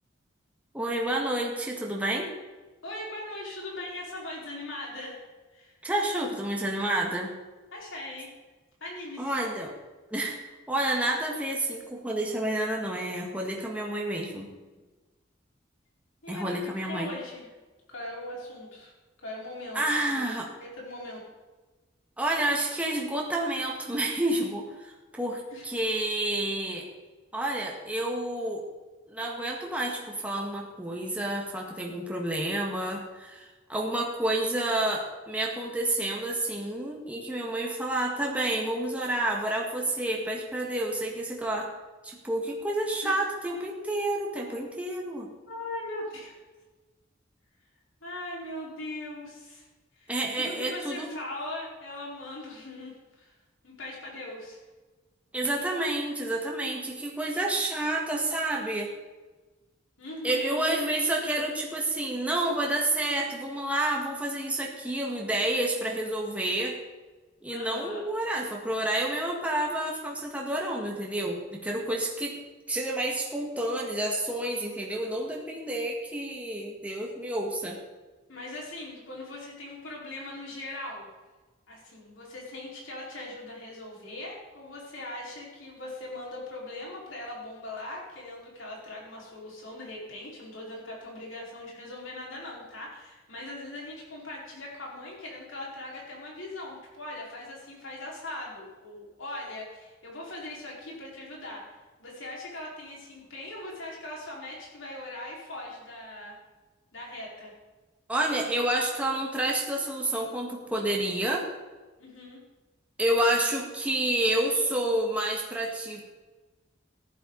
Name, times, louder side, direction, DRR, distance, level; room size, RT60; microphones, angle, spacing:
voice 1, 0.7-2.3 5.8-7.3 9.2-9.7 10.1-10.4 10.7-14.5 16.3-17.1 19.8-20.5 22.2-26.9 27.3-28.6 29.1-41.7 42.0-45.3 50.1-51.1 55.3-58.9 60.2-66.8 67.4-72.4 72.7-77.8 108.1-111.5 113.0-116.0, right 1 dB, 5° right, -1 dB, 1.7 m, -29 dB
voice 2, 2.8-5.2 5.5-6.0 7.7-8.3 8.8-9.5 16.2-17.5 17.9-18.9 19.2-20.3 20.6-21.2 25.5-25.6 43.0-43.2 45.5-46.4 48.0-49.7 50.0-53.3 53.6-54.6 60.0-60.9 67.5-68.0 78.3-81.1 81.7-101.7 102.0-106.4 106.9-107.5 112.0-112.4, left 1 dB, 90° left, -3 dB, 4.7 m, -40 dB
15.0 x 11.5 x 4.0 m, 1.2 s
head